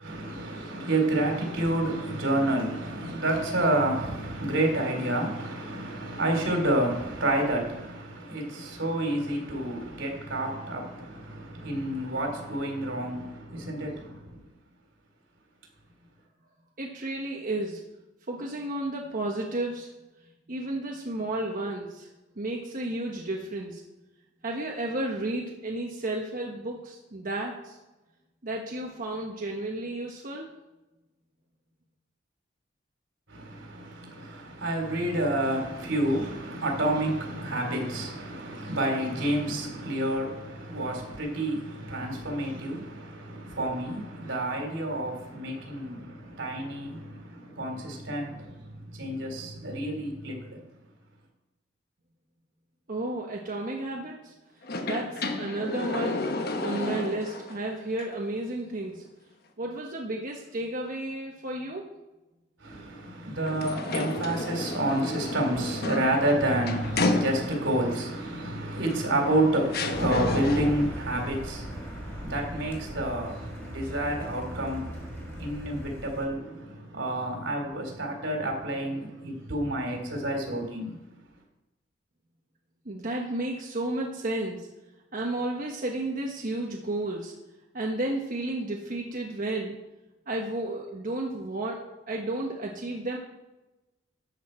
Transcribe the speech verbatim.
A gratitude journal. That's a great idea. I should uh, try that. It's so easy to get caught up in what's going wrong, isn't it? It really is. Focusing on the positives, even the small ones, makes a huge difference. Have you ever read any self-help books that that you found genuinely useful? I've read a few. Atomic Habits by James Clear was pretty transformative for me. The idea of making tiny, consistent changes really clicked. Oh, Atomic Habits? That's another one on my list. I have heard amazing things. What was the biggest takeaway for you? The emphasis on systems rather than just goals. It's about uh, building habits that makes the desired outcome inevitable. Uh, I've started applying it to my exercise routine. That makes so much sense. I'm always setting these huge goals and then feeling defeated when I wo- don't want I don't achieve them.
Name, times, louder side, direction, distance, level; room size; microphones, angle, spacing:
voice 1, 0.0-14.4 33.3-50.6 62.6-81.0, right 1 dB, 85° right, 3.1 m, -29 dB
voice 2, 16.8-17.8 18.3-19.9 20.5-22.1 22.4-23.8 24.4-27.8 28.4-30.5 52.9-54.3 54.8-56.3 56.6-59.0 59.6-61.9 68.5-68.6 82.8-84.7 85.1-87.4 87.7-89.8 90.3-91.8 92.1-93.2, right 2 dB, 50° right, 1.2 m, -32 dB
sound 1, 54.6-57.6 58.0-58.1 63.4-67.8 68.9-69.0 69.7-70.9, left 2 dB, 55° left, 1.1 m, -31 dB
Car, 69.9-76.2, equal, 10° left, 3.2 m, -40 dB
13.0 x 8.0 x 4.4 m
head